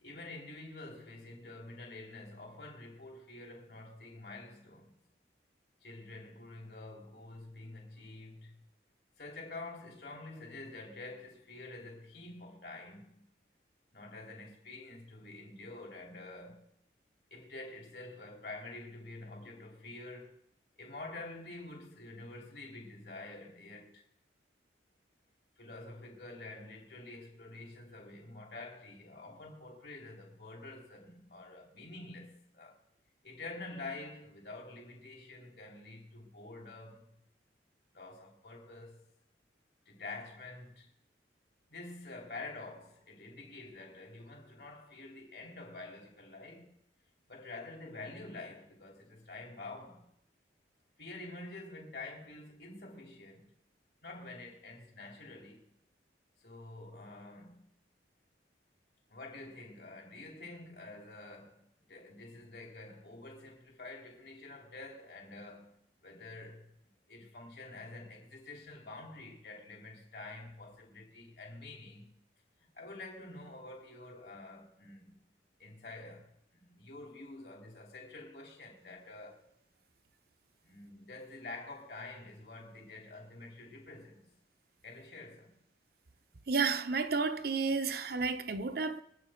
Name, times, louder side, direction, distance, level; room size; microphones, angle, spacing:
voice 1, 0.0-5.0 5.8-8.6 9.2-13.3 13.9-16.6 17.3-20.4 20.8-24.0 25.6-32.8 33.2-37.1 37.9-39.0 39.9-40.9 41.7-46.8 47.3-50.1 51.0-53.5 54.0-55.7 56.4-57.6 59.1-65.7 66.0-66.7 67.1-72.1 72.6-75.1 75.6-79.4 80.6-84.3 84.8-85.5, left 2 dB, 60° left, 3.8 m, -48 dB
voice 2, 86.5-89.0, right 4 dB, 55° right, 0.7 m, -31 dB
24.0 x 8.9 x 4.5 m
head